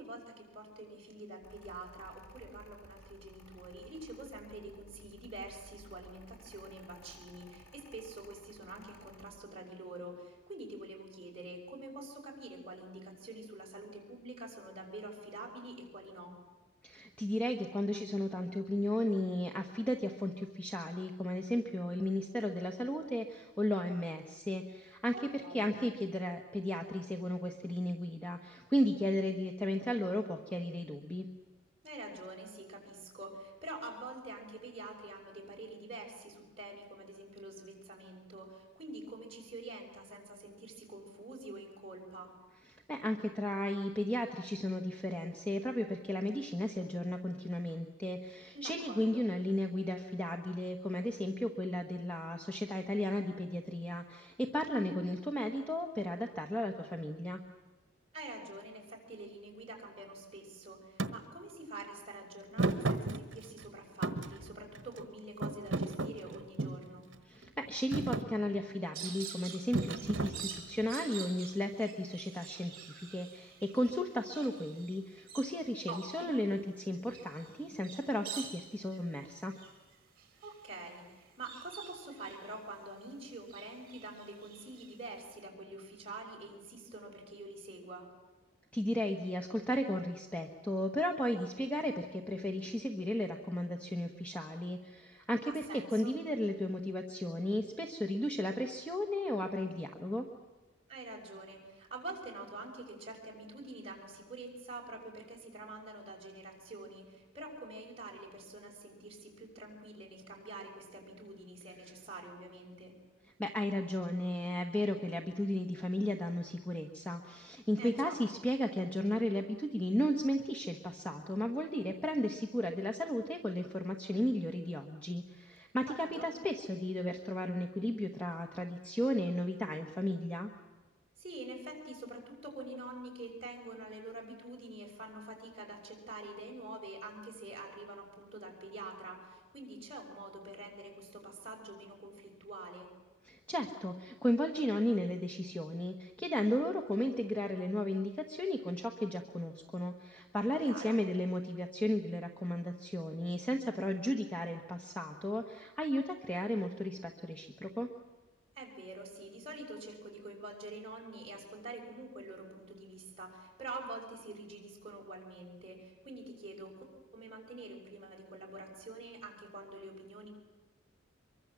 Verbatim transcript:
volta che porto i miei figli dal pediatra oppure parlo con altri genitori, ricevo sempre dei consigli diversi su alimentazione e vaccini e spesso questi sono anche in contrasto tra di loro. Quindi ti volevo chiedere come posso capire quali indicazioni sulla salute pubblica sono davvero affidabili e quali no? Ti direi che quando ci sono tante opinioni, affidati a fonti ufficiali, come ad esempio il Ministero della Salute o l'O M S, anche perché anche i piedra- pediatri seguono queste linee guida, quindi chiedere direttamente a loro può chiarire i dubbi. Hai ragione, sì, capisco, però a volte anche i pediatri hanno dei pareri diversi su temi come ad esempio lo svezzamento, quindi come ci si orienta senza sentirsi confusi o in colpa? Beh, anche tra i pediatri ci sono differenze, proprio perché la medicina si aggiorna continuamente. Scegli quindi D'accordo. una linea guida affidabile, come ad esempio quella della Società Italiana di Pediatria, e parlane con il tuo medico per adattarla alla tua famiglia. Hai ragione, in effetti le linee guida cambiano spesso, ma come si fa a restare aggiornati senza sentirsi sopraffatti, soprattutto con mille cose da gestire ogni giorno? Beh, scegli poi canali affidabili, come ad esempio siti istituzionali o newsletter di società scientifiche, e consulta solo quelli, così ricevi solo le Ottimo. notizie importanti senza però sentirti sommersa. Ok, ma cosa posso fare però quando amici o parenti danno dei consigli diversi da quelli ufficiali e insistono perché io li segua? Ti direi di ascoltare con rispetto, però poi di spiegare perché preferisci seguire le raccomandazioni ufficiali, anche Ha perché senso? condividere le tue motivazioni spesso riduce la pressione o apre il dialogo. Hai ragione. A volte noto anche che certe abitudini danno sicurezza proprio perché si tramandano da generazioni, però come aiutare le persone a sentirsi più tranquille nel cambiare queste abitudini, se è necessario, ovviamente. Beh, hai ragione, è vero che le abitudini di famiglia danno sicurezza. In quei Eh casi già. spiega che aggiornare le abitudini non smentisce il passato, ma vuol dire prendersi cura della salute con le informazioni migliori di oggi. Ma ti capita Capito? spesso di dover trovare un equilibrio tra tradizione e novità in famiglia? Sì, in effetti, soprattutto con i nonni che tengono alle loro abitudini e fanno fatica ad accettare idee nuove anche se arrivano appunto dal pediatra. Quindi c'è un modo per rendere questo passaggio meno conflittuale. Certo, coinvolgi i nonni nelle decisioni, chiedendo loro come integrare le nuove indicazioni con ciò che già conoscono. Parlare Chiaro? insieme delle motivazioni delle raccomandazioni, senza però giudicare il passato, aiuta a creare molto rispetto reciproco. È vero, sì, di solito cerco di coinvolgere i nonni e ascoltare comunque il loro punto di vista, però a volte si irrigidiscono ugualmente. Quindi ti chiedo co- come mantenere un clima di collaborazione anche quando le opinioni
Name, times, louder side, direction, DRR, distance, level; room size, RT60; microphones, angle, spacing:
voice 1, 0.0-16.3 25.1-25.7 31.8-42.3 48.5-49.3 54.7-55.0 58.1-67.1 75.9-76.4 80.4-88.1 95.7-96.1 100.9-112.9 117.8-118.2 125.9-126.3 131.2-142.9 150.6-151.0 158.6-166.9 167.1-170.3, right 2 dB, 30° right, -1 dB, 5.4 m, -46 dB
Mechanical fan, 1.4-9.3, equal, 85° left, 3.5 m, -58 dB
voice 2, 16.8-31.3 42.9-57.4 67.3-72.7 73.1-79.5 88.7-100.3 113.4-130.5 143.2-157.9, left 1 dB, 5° left, 3 dB, 1.1 m, -35 dB
Thump thud, 61.0-61.1 62.6-63.7 64.0-65.0 65.4-66.9 67.4-67.7 67.9-68.3 69.7-70.8, right 2 dB, 70° right, 1.2 m, -34 dB
sound 1, 68.9-83.0 83.4-85.3, right 8 dB, 45° right, 4.8 m, -49 dB
23.5 x 23.5 x 7.5 m, 1.2 s
head